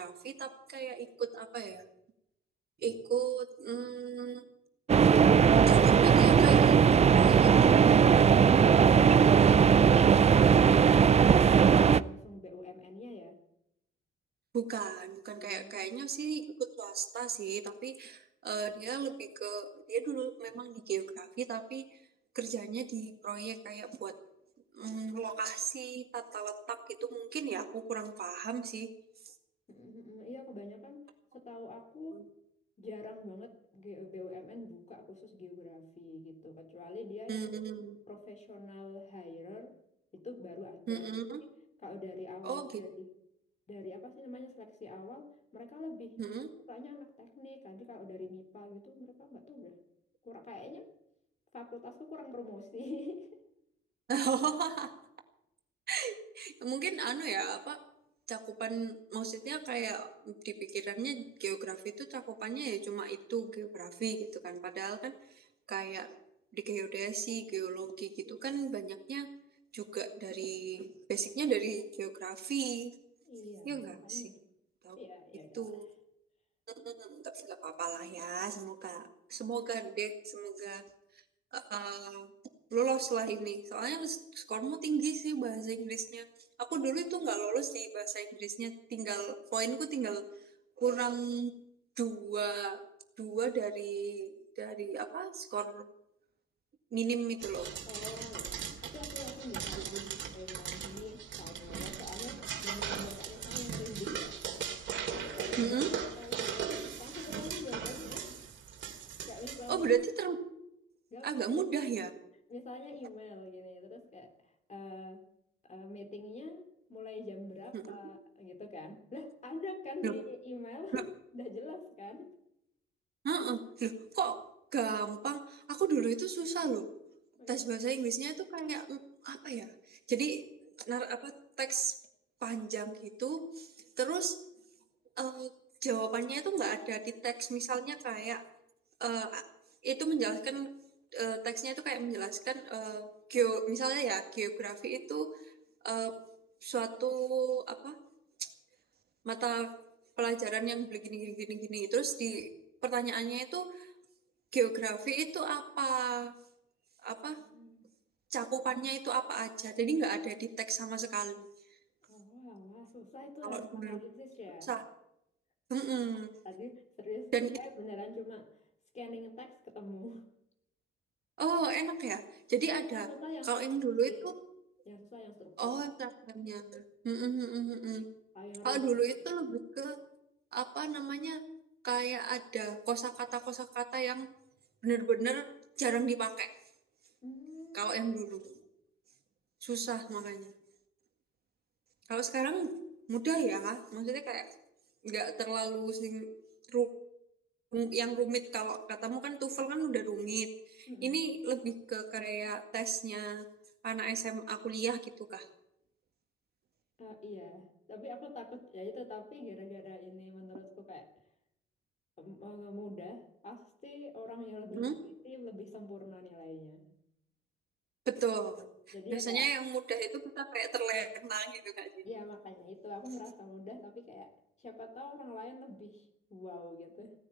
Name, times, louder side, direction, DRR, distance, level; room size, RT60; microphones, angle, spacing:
voice 1, 0.0-1.8 2.8-4.5 5.7-7.5 7.8-8.4 14.5-21.9 22.4-24.2 24.7-28.9 32.1-32.2 37.3-38.0 40.9-41.4 42.4-42.8 46.2-46.5 54.1-54.9 55.9-57.8 58.3-66.1 66.5-69.3 69.7-72.9 73.7-74.2 74.8-75.0 75.5-75.9 76.8-80.8 81.5-82.3 82.7-86.2 86.6-90.2 90.8-91.5 92.0-92.8 93.2-95.9 96.9-97.7 99.7-100.0 105.6-105.9 109.7-110.4 111.2-112.1 117.7-118.0 120.0-120.1 120.9-121.0 123.2-124.4 124.7-126.9 127.5-132.0 132.4-133.7 134.0-134.4 135.2-135.5 135.8-138.4 139.0-139.4 139.8-140.7 141.1-145.3 145.8-146.2 146.6-148.0 148.4-148.5 149.2-149.7 150.2-152.5 152.8-153.9 154.5-156.3 157.0-157.4 158.3-161.5 163.4-164.0 164.7-164.8 165.7-166.3 167.3-167.6 171.4-172.2 172.5-173.1 173.4-174.3 175.6-178.1 178.6-180.0 180.5-181.4 181.8-184.3 184.8-185.5 185.8-186.5 187.7-188.5 189.6-190.5 192.1-192.7 193.1-194.5 195.0-196.3 196.7-196.9 197.7-203.5 203.8-205.0 205.3-205.5 214.7-215.0 218.1-218.7 219.1-222.1, right 7 dB, 55° right, 6 dB, 2.0 m, -35 dB
sound 1, 4.9-12.0, right 7 dB, 35° right, 0.5 m, -20 dB
voice 2, 8.9-13.4 15.4-15.8 29.7-31.0 31.3-32.2 32.8-37.5 38.1-39.8 40.1-41.1 41.4-41.5 41.8-43.1 43.7-46.2 46.7-49.8 50.2-50.9 51.5-53.4 73.3-74.4 75.0-75.7 97.9-104.4 105.1-105.8 106.2-108.4 109.3-109.9 111.1-111.7 112.5-115.2 115.6-122.3 127.4-127.7 157.4-157.9 162.1-164.7 166.4-168.5 168.9-170.2 172.9-174.3 174.8-175.8 178.3-179.1 187.2-187.9 189.7-189.9 200.9-201.2 207.0-211.1 212.2-216.9 218.9-219.5 222.0-224.3 224.6-227.1, left 2 dB, 35° left, 6 dB, 3.2 m, -46 dB
sound 2, 97.4-109.9, right 8 dB, 70° right, 2.5 m, -39 dB
17.5 x 9.7 x 8.6 m, 0.78 s
cardioid pair, 90°, 20 cm